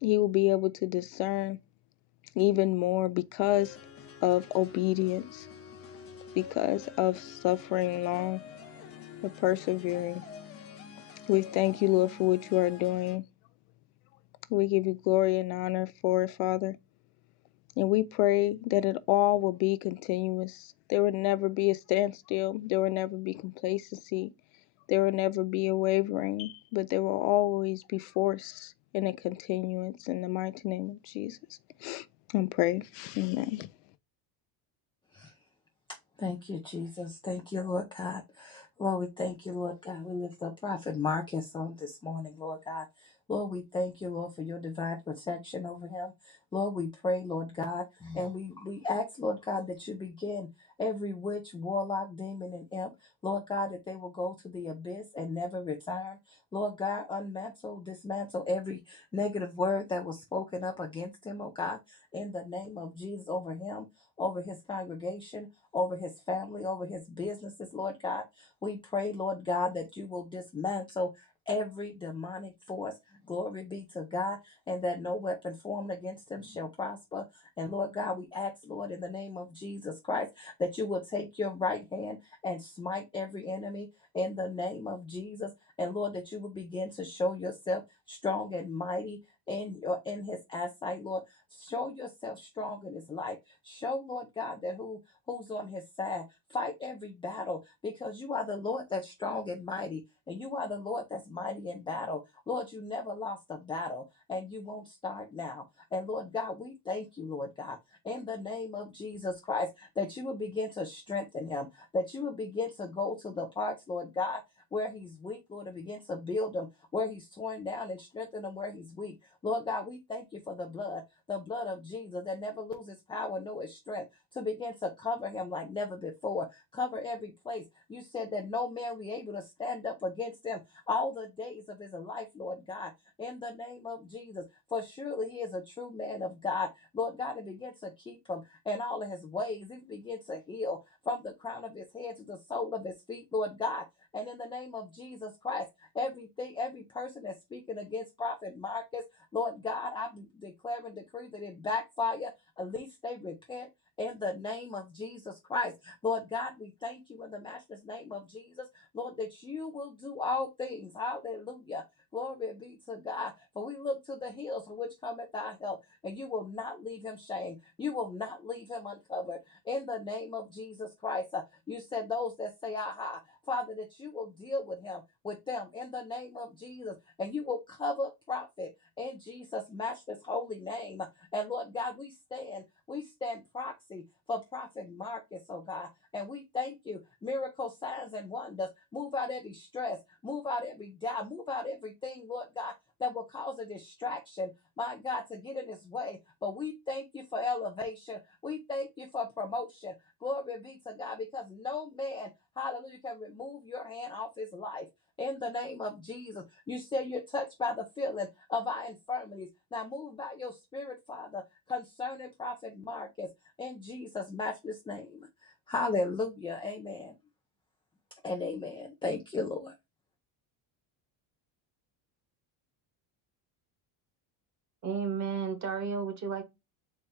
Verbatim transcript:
he will be able to discern even more because of obedience, because of suffering long or persevering. We thank you, Lord, for what you are doing. We give you glory and honor for it, Father. And we pray that it all will be continuous. There will never be a standstill. There will never be complacency. There will never be a wavering. But there will always be force and a continuance in the mighty name of Jesus. I pray. Amen. Thank you, Jesus. Thank you, Lord God. Lord, we thank you, Lord God. We lift up Prophet Marcus on this morning, Lord God. Lord, we thank you, Lord, for your divine protection over him. Lord, we pray, Lord God, and we, we ask, Lord God, that you begin every witch, warlock, demon, and imp, Lord God, that they will go to the abyss and never return. Lord God, unmantle, dismantle every negative word that was spoken up against him, oh God, in the name of Jesus, over him, over his congregation, over his family, over his businesses, Lord God. We pray, Lord God, that you will dismantle every demonic force. Glory be to God, and that no weapon formed against him shall prosper. And Lord God, we ask, Lord, in the name of Jesus Christ, that you will take your right hand and smite every enemy in the name of Jesus. And Lord, that you will begin to show yourself strong and mighty in your in his eyesight, Lord. Show yourself strong in his life. Show, Lord God, that who who's on his side. Fight every battle, because you are the Lord that's strong and mighty, and you are the Lord that's mighty in battle. Lord, you never lost a battle, and you won't start now. And Lord God, we thank you, Lord God, in the name of Jesus Christ, that you will begin to strengthen him, that you will begin to go to the parts, Lord God, where he's weak, Lord, and begin to build him where he's torn down and strengthen him where he's weak. Lord God, we thank you for the blood, the blood of Jesus that never loses power nor its strength, to begin to cover him like never before. Cover every place. You said that no man will be able to stand up against him all the days of his life, Lord God, in the name of Jesus. For surely he is a true man of God. Lord God, and begin to keep him in all of his ways. He begin to heal from the crown of his head to the sole of his feet, Lord God. And in the name of Jesus Christ, everything, every person that's speaking against Prophet Marcus, Lord God, I declare and decree that it backfire. At least they repent in the name of Jesus Christ. Lord God, we thank you in the matchless name of Jesus, Lord, that you will do all things. Hallelujah. Glory be to God. For we look to the hills from which cometh our help, and you will not leave him shamed. You will not leave him uncovered. In the name of Jesus Christ, uh, you said those that say, aha, Father, that you will deal with him, with them in the name of Jesus, and you will cover Prophet in Jesus' matchless holy name. And Lord God, we stand, we stand proxy for Prophet Marcus, oh God, and we thank you. Miracle signs and wonders. Move out every stress, move out every doubt, move out everything, Lord God, that will cause a distraction, my God, to get in his way. But we thank you for elevation. We thank you for promotion. Glory be to God, because no man, hallelujah, can remove your hand off his life. In the name of Jesus, you say you're touched by the feeling of our infirmities. Now move by your spirit, Father, concerning Prophet Marcus, in Jesus' matchless name. Hallelujah. Amen. And amen. Thank you, Lord. Amen. Dario, would you like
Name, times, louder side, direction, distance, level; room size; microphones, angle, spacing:
voice 1, 0.0-1.6 2.4-3.8 4.2-5.5 6.4-8.4 9.4-10.2 11.3-13.2 14.5-16.8 17.8-24.3 24.9-31.4 31.8-32.0 32.3-33.7, left 18 dB, 80° left, 0.6 m, -28 dB
sound 1, 3.4-13.2, left 7 dB, 30° left, 0.7 m, -47 dB
voice 2, 36.2-63.8 64.2-65.5 65.7-72.9 73.3-83.9 84.1-85.5 85.8-87.8 88.1-89.2 89.5-95.0 95.3-96.2 96.5-100.0 100.3-102.2 102.5-104.0 104.3-105.6 105.9-107.8 108.0-114.4 114.7-116.7 116.9-119.1 119.4-121.0 121.3-124.1 124.3-127.6 127.9-130.6 130.9-132.9 133.2-134.4 134.7-140.8 141.1-143.9 144.1-149.0 149.3-153.7 154.0-161.8 162.1-165.8 166.0-178.7 179.0-184.0 184.3-192.7 193.0-194.5 194.8-199.9 200.2-202.3 202.6-204.9 205.2-213.3 213.6-217.2 218.2-219.7, left 3 dB, 10° left, 0.3 m, -35 dB
voice 3, 224.8-226.4, right 6 dB, 35° right, 1.2 m, -32 dB
4.2 x 3.2 x 3.5 m
cardioid pair, 145°, 48 cm